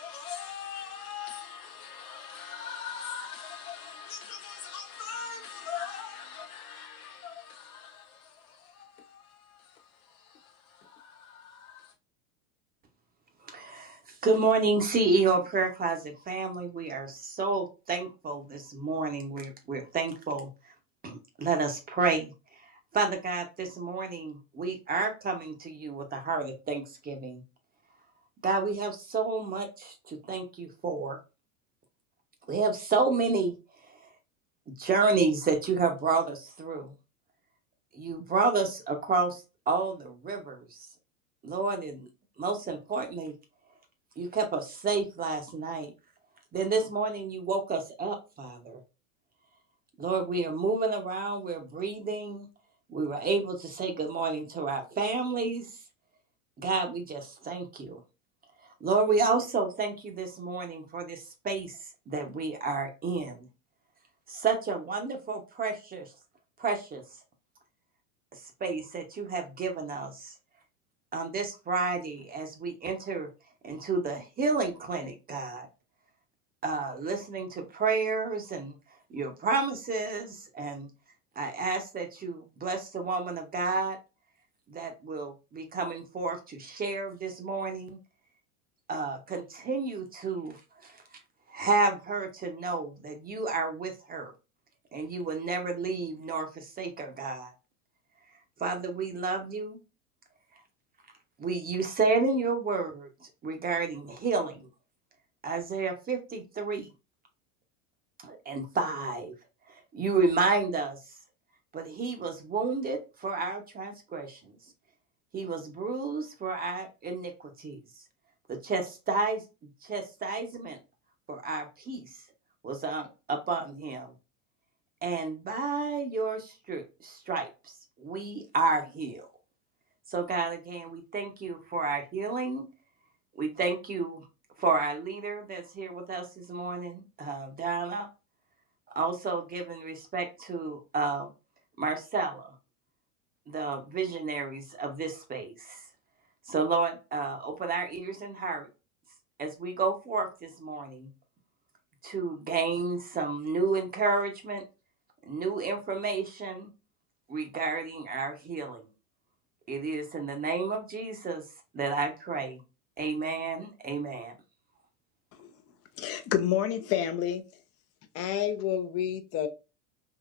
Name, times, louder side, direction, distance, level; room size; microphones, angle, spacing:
voice 1, 0.0-11.9, left 7 dB, 85° left, 1.1 m, -42 dB
voice 2, 13.4-20.5 21.0-22.3 22.9-27.4 28.4-31.2 32.5-33.5 34.7-36.9 37.9-40.9 41.4-42.1 42.4-43.3 44.2-45.9 46.5-48.8 50.0-52.5 52.9-55.7 56.6-58.0 58.8-61.8 62.1-63.5 64.3-66.1 66.6-67.0 68.6-70.3 71.1-73.3 73.6-75.7 76.6-78.7 79.1-80.9 81.4-84.0 84.7-88.0 88.9-90.6 90.8-90.9 91.5-94.3 94.9-97.5 98.6-99.8 101.4-104.7 105.4-106.9 108.2-109.3 109.9-111.0 111.7-114.6 115.3-117.8 118.5-119.4 119.8-120.8 121.3-122.0 122.6-124.1 125.0-127.7 128.0-129.3 130.1-132.6 133.4-134.2 134.6-138.1 139.0-141.3 141.8-142.4 143.5-145.8 146.5-148.7 149.4-151.1 152.0-154.6 155.3-156.7 157.3-158.8 159.7-161.4 161.7-162.6 163.0-164.3, right 4 dB, 20° right, 0.8 m, -30 dB
voice 3, 166.0-167.4 168.1-169.5, left 10 dB, 35° left, 0.6 m, -29 dB
3.8 x 2.8 x 2.4 m
hypercardioid pair, 105°, 42 cm